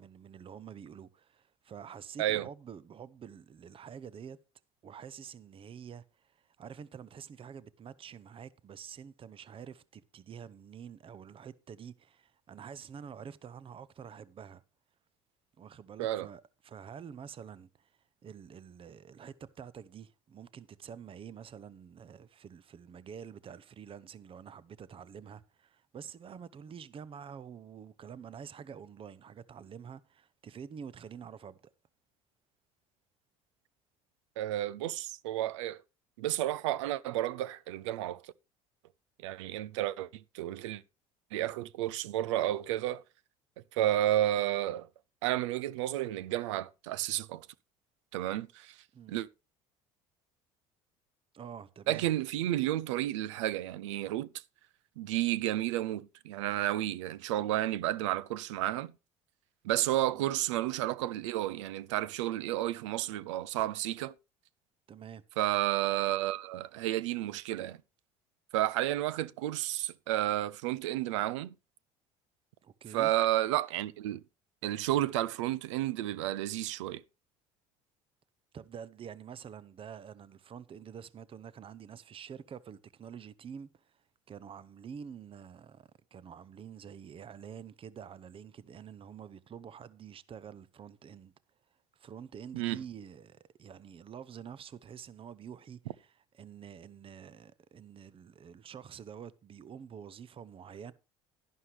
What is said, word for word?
من من اللي هم بيقولوه. فحسيت ايوه. بحب بحب ال- للحاجة ديت، وحاسس ان هي، عارف انت لما تحس ان في حاجة بتماتش معاك بس انت مش عارف تبتديها منين او الحتة دي، انا حاسس ان انا لو عرفت عنها اكتر احبها. واخد بالك؟ ف... فعلا. فهل مثلا ال... ال... الحتة بتاعتك دي ممكن تتسمى ايه مثلا، آه، في ال- في المجال بتاع الفريلانسنج لو انا حبيت اتعلمها؟ بس بقى ما تقوليش جامعة وكلام، انا عايز حاجة اونلاين، حاجة اتعلمها تفيدني وتخليني اعرف ابدأ. أه بص هو آه، بصراحة أنا برجح الجامعة أكتر. يعني أنت لو جيت قلت لي آخد كورس بره أو كذا، فأنا من وجهة نظري إن الجامعة تأسسك أكتر. تمام. مم. اه تمام. لكن في مليون طريق للحاجة، يعني روت دي جميلة موت. يعني أنا ناوي إن شاء الله يعني بقدم على كورس معاها، بس هو كورس ملوش علاقة بالاي اي. يعني انت عارف شغل الاي اي في مصر بيبقى صعب سيكا. تمام. فهي دي المشكلة يعني. فحاليا واخد كورس فرونت اند معاهم. اوكي. فلا يعني ال- الشغل بتاع الفرونت اند بيبقى لذيذ شوية. طب ده ده يعني مثلا، ده انا الفرونت اند ده سمعته ان أنا كان عندي ناس في الشركة في التكنولوجي تيم كانوا عاملين، آه، كانوا عاملين زي اعلان كده على لينكد ان ان هما بيطلبوا حد يشتغل فرونت اند. فرونت اند مم. دي، آه، يعني اللفظ نفسه تحس ان هو بيوحي ان ان ان ال- الشخص دوت بيقوم بوظيفة معينة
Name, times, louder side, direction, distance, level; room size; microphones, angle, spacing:
voice 1, 0.0-4.4 4.8-14.6 15.6-31.7 48.9-49.2 51.3-52.0 60.1-60.3 64.9-65.2 72.6-73.1 78.5-91.3 91.9-100.9, right 7 dB, 35° right, 0.8 m, -47 dB
voice 2, 34.4-35.8 36.2-38.3 39.2-40.8 41.3-43.0 43.7-44.9 45.2-47.5 48.1-48.8 49.1-49.3 51.9-54.3 55.0-58.9 59.6-64.1 65.4-67.8 68.5-71.5 72.9-74.2 74.6-77.0 92.5-92.8, right 14 dB, 85° right, 0.6 m, -31 dB
11.0 x 11.0 x 3.3 m
hypercardioid pair, 75°, 15 cm